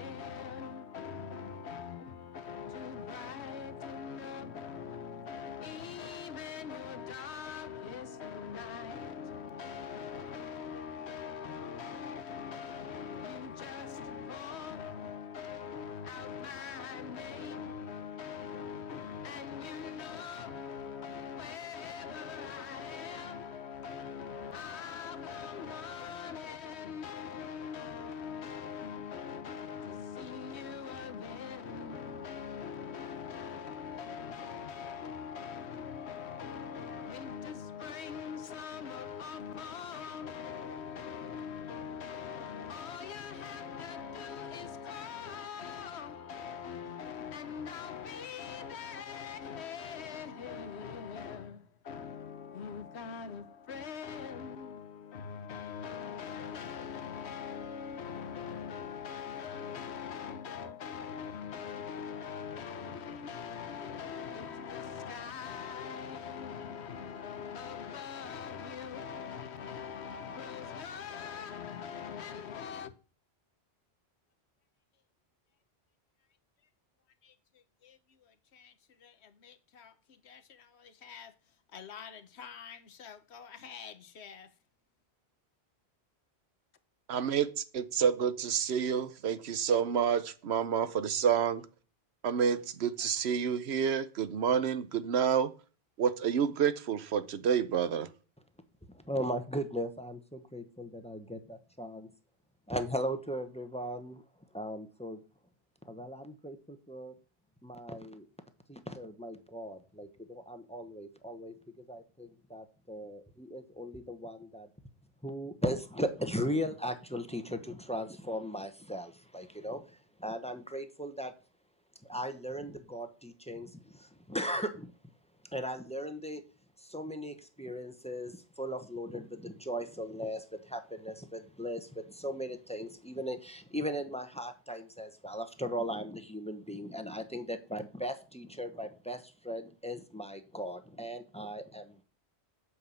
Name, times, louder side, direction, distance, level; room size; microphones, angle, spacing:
voice 1, 0.0-72.9 77.2-81.3 81.7-84.5, left 7 dB, 90° left, 1.2 m, -42 dB
voice 2, 87.1-91.7 92.2-95.5 96.0-98.1, right 7 dB, 80° right, 1.0 m, -29 dB
voice 3, 98.9-102.1 102.7-104.2 104.5-105.2 105.8-107.1 107.6-108.2 108.7-111.5 111.9-114.7 115.2-119.9 120.2-121.3 122.0-124.9 125.5-126.4 126.8-142.0, equal, 5° left, 0.9 m, -38 dB
8.3 x 5.8 x 7.1 m
omnidirectional pair, 1.1 m